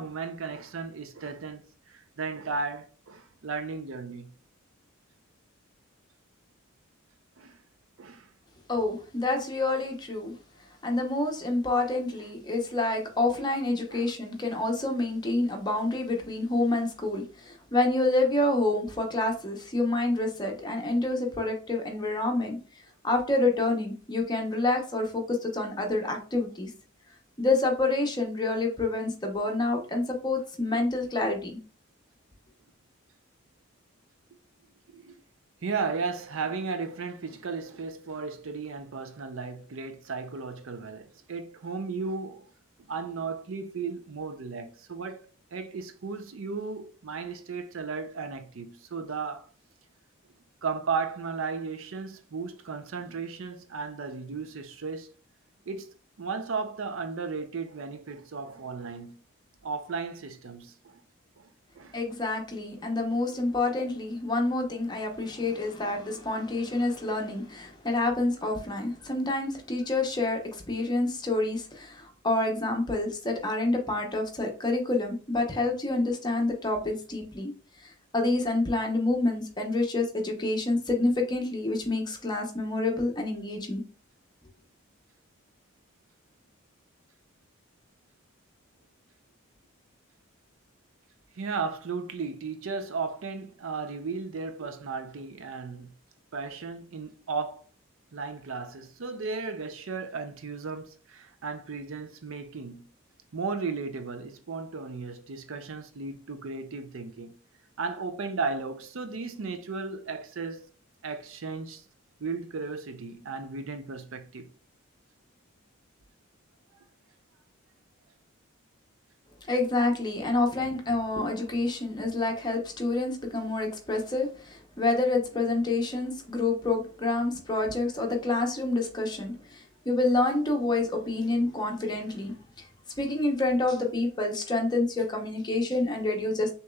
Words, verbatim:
Human connection strengthens the entire learning journey. Oh, that's really true. And the most importantly, it's like offline education can also maintain a boundary between home and school. When you leave your home for classes, your mind reset and enters a productive environment. After returning, you can relax or focus on other activities. This separation really prevents the burnout and supports mental clarity. Yeah, yes, having a different physical space for study and personal life creates psychological balance. At home, you unknowingly feel more relaxed. So, but at schools, you mind stays alert and active. So the compartmentalizations boost concentrations and the reduce stress. It's one of the underrated benefits of online offline systems. Exactly. And the most importantly, one more thing I appreciate is that the spontaneous learning that happens offline. Sometimes teachers share experience stories or examples that aren't a part of the curriculum but helps you understand the topics deeply. Uh, These unplanned movements enriches education significantly, which makes class memorable and engaging. Yeah, absolutely. Teachers often uh, reveal their personality and passion in offline classes, so their gesture, enthusiasms, and presence making more relatable, spontaneous discussions lead to creative thinking and open dialogues. So these natural access exchanges build curiosity and widen perspective. Exactly, and offline uh, education is like help students become more expressive, whether it's presentations, group programs, projects, or the classroom discussion. You will learn to voice opinion confidently. Speaking in front of the people strengthens your communication and reduces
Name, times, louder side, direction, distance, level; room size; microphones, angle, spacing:
voice 1, 0.0-4.3 7.4-7.6 8.0-8.3 13.9-14.0 19.4-19.5 34.9-35.2 35.6-42.5 42.9-49.5 50.6-55.1 55.7-55.9 56.2-59.2 59.6-61.0 61.4-61.5 61.8-62.0 91.4-95.9 96.3-97.6 98.1-102.8 103.3-107.4 107.8-110.7 111.0-111.8 112.2-114.5, right 4 dB, 70° right, 0.5 m, -35 dB
voice 2, 8.7-10.3 10.8-22.6 23.0-26.7 27.4-31.6 61.9-77.5 77.8-83.8 119.5-132.7 133.0-136.5, left 2 dB, 20° left, 0.8 m, -28 dB
6.3 x 3.0 x 2.3 m
head